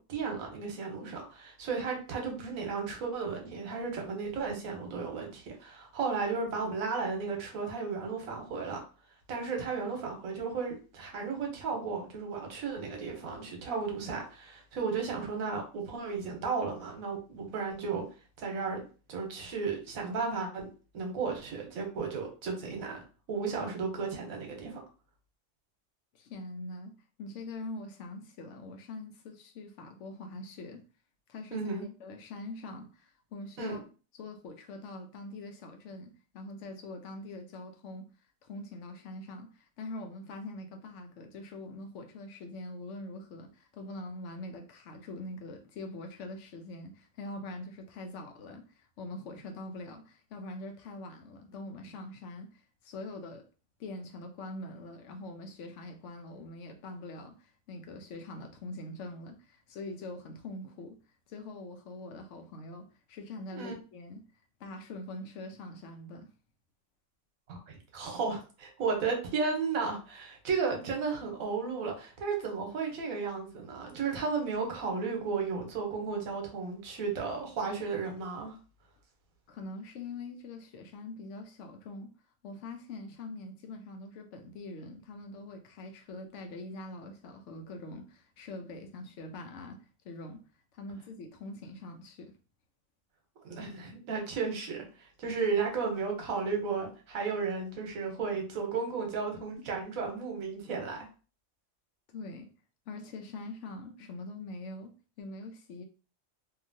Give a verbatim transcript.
电了那个线路上，所以它它就不是哪辆车的问题，它是整个那段线路都有问题。后来就是把我们拉来的那个车，它就原路返回了，但是它原路返回就会还是会跳过，就是我要去的那个地方去跳过堵塞，所以我就想说，那我朋友已经到了嘛，那我不然就在这儿就是去想办法能过去，结果就就贼难，五个小时都搁浅在那个地方。天呐，你这个让我想起了我上一次去法国滑雪，它是在那嗯个山上，我们需要嗯坐火车到当地的小镇，然后再坐当地的交通通勤到山上。但是我们发现了一个 bug，就是我们火车的时间无论如何都不能完美的卡住那个接驳车的时间，它要不然就是太早了，我们火车到不了，要不然就是太晚了，等我们上山，所有的店全都关门了，然后我们雪场也关了，我们也办不了那个雪场的通行证了，所以就很痛苦。最后我和我的好朋友是站在路嗯。边搭顺风车上山的。好，我的天呐，这个真的很欧陆了。但是怎么会这个样子呢？就是他们没有考虑过有坐公共交通去的滑雪的人吗？可能是因为这个雪山比较小众，我发现上面基本上都是本地人，他们都会开车带着一家老小和各种设备，像雪板啊这种，他们自己通勤上去。那那确实，就是人家根本没有考虑过，还有人就是会坐公共交通辗转慕名前来。对，而且山上什么都没有，也没有洗衣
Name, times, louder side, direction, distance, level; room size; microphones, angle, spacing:
voice 1, 0.0-8.8 9.3-18.0 18.4-18.8 19.1-20.7 20.9-23.0 23.3-24.8 31.5-31.9 33.6-33.8 63.5-63.7 67.5-78.6 93.4-101.1, right 5 dB, 85° right, 1.2 m, -34 dB
voice 2, 26.1-30.8 31.3-31.7 32.0-33.8 34.2-38.1 38.4-53.5 53.8-61.0 61.3-64.3 64.6-66.3 79.5-82.1 82.4-90.4 90.7-92.4 102.1-102.5 102.9-105.8, left 2 dB, 70° left, 0.8 m, -43 dB
2.9 x 2.5 x 2.5 m
omnidirectional pair, 1.4 m